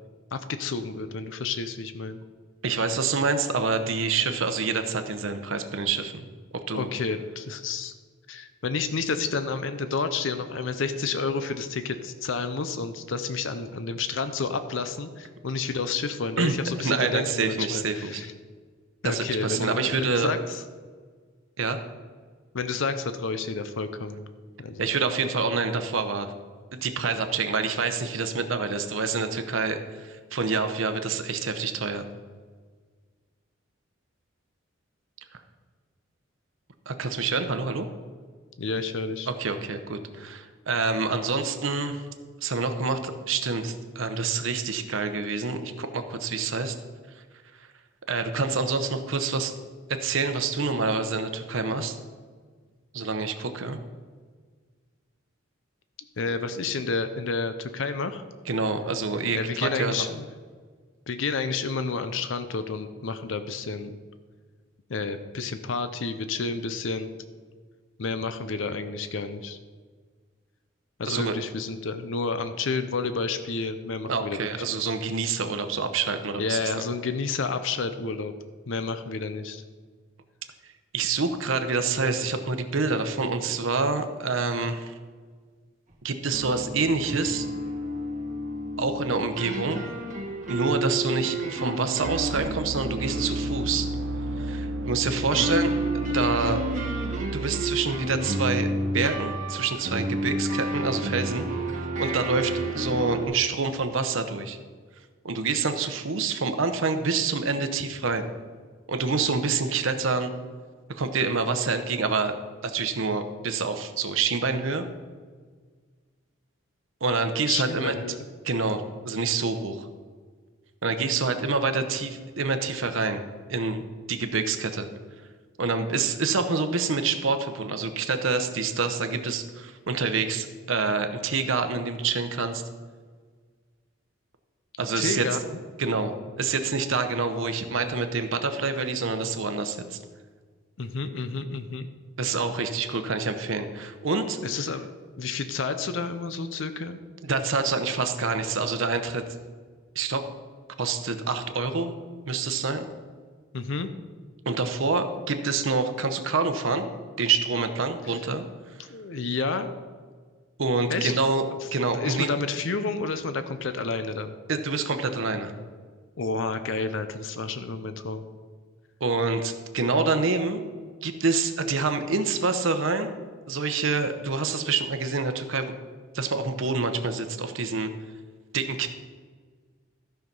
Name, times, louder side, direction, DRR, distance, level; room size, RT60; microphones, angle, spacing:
voice 1, 0.3-2.2 6.7-7.9 8.3-18.3 19.0-20.6 22.5-24.3 24.6-24.9 38.6-39.3 56.2-58.2 59.3-60.3 61.1-64.0 64.9-67.1 68.0-69.6 71.0-74.8 76.4-78.3 78.7-79.6 95.4-95.5 117.5-118.2 134.9-135.4 140.8-141.9 142.3-142.4 144.4-147.0 153.5-153.9 158.8-159.7 160.9-161.1 161.9-164.4 166.2-168.2, left 4 dB, 75° left, 10 dB, 0.6 m, -30 dB
voice 2, 2.6-6.2 6.7-6.9 16.4-16.5 16.8-18.2 19.0-20.3 21.6-21.8 24.8-26.3 26.7-32.0 36.9-37.9 39.3-42.0 42.4-46.7 48.1-49.5 49.9-52.0 52.9-53.8 58.5-60.0 71.1-71.3 74.1-76.8 80.9-84.9 86.0-87.5 88.8-89.8 90.5-93.9 94.4-96.6 97.3-98.7 98.9-101.5 102.0-104.6 105.2-108.3 108.9-110.3 111.0-112.3 112.6-114.8 117.0-117.9 118.4-119.9 120.8-123.2 123.5-123.8 124.1-124.9 125.6-132.6 134.8-135.2 135.8-140.0 142.2-144.4 147.2-149.2 150.0-150.3 150.8-151.9 152.3-152.9 154.5-156.9 157.2-158.4 160.6-161.5 161.7-162.3 164.5-165.5 169.0-170.6 171.0-173.1 173.5-175.7 176.1-177.9 178.5-178.9, right 4 dB, 85° right, 8 dB, 0.8 m, -27 dB
sound 1, 86.3-103.2, right 1 dB, 40° right, 1.7 m, -31 dB
sound 2, 92.0-99.6, right 4 dB, 65° right, 0.3 m, -35 dB
13.0 x 5.8 x 5.4 m, 1.6 s
head